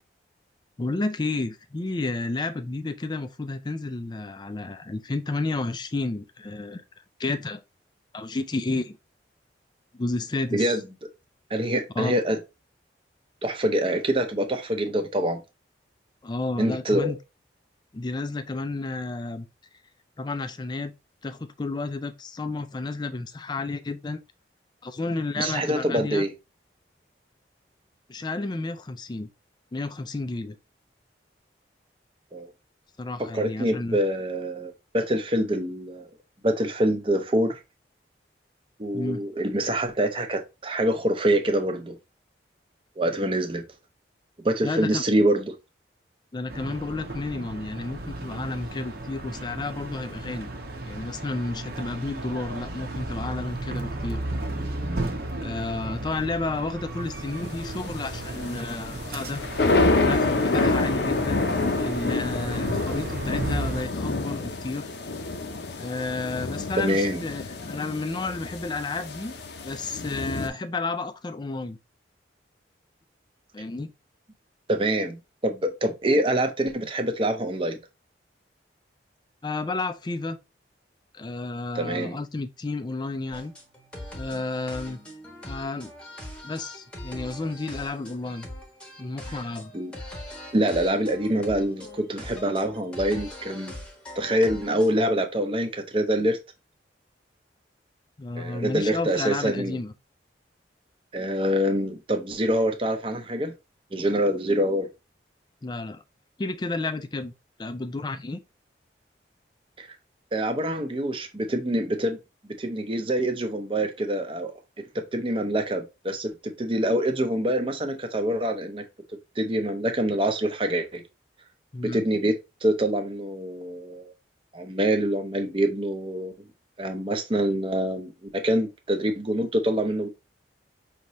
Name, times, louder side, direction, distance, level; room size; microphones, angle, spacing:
voice 1, 0.8-6.8 7.2-7.6 8.1-9.0 9.9-10.8 12.0-12.1 16.2-17.2 17.9-19.5 20.2-20.9 21.2-24.2 24.8-26.2 28.1-29.3 29.7-30.6 33.0-34.0 38.9-39.2 44.6-45.0 46.3-50.5 50.8-54.2 55.4-59.4 59.9-61.4 61.8-64.9 65.8-69.3 69.6-71.8 73.5-73.9 79.4-80.4 81.1-83.5 84.1-85.0 85.4-85.9 86.4-88.5 89.0-89.7 98.2-99.9 105.6-106.0 106.4-107.3 107.6-108.4 121.7-122.0, left 3 dB, 25° left, 0.4 m, -31 dB
voice 2, 11.5-12.4 13.4-15.4 16.6-17.1 25.4-26.3 32.3-32.5 33.3-36.1 36.4-37.6 38.8-41.9 43.0-43.6 44.4-45.6 66.8-67.2 74.7-77.8 81.7-82.2 89.7-89.9 90.5-93.7 94.2-96.4 98.3-99.8 101.1-103.5 103.9-104.9 109.8-109.9 110.3-112.2 112.6-114.5 114.9-118.8 119.4-121.0 121.9-122.3 122.6-124.1 124.5-126.3 126.8-130.1, right 1 dB, 30° right, 0.7 m, -25 dB
sound 1, 46.5-63.9, right 2 dB, 55° right, 0.8 m, -34 dB
sound 2, 57.4-70.5, left 2 dB, 65° left, 0.6 m, -28 dB
sound 3, 83.3-95.1, left 1 dB, 5° left, 1.0 m, -42 dB
5.1 x 2.8 x 3.0 m
head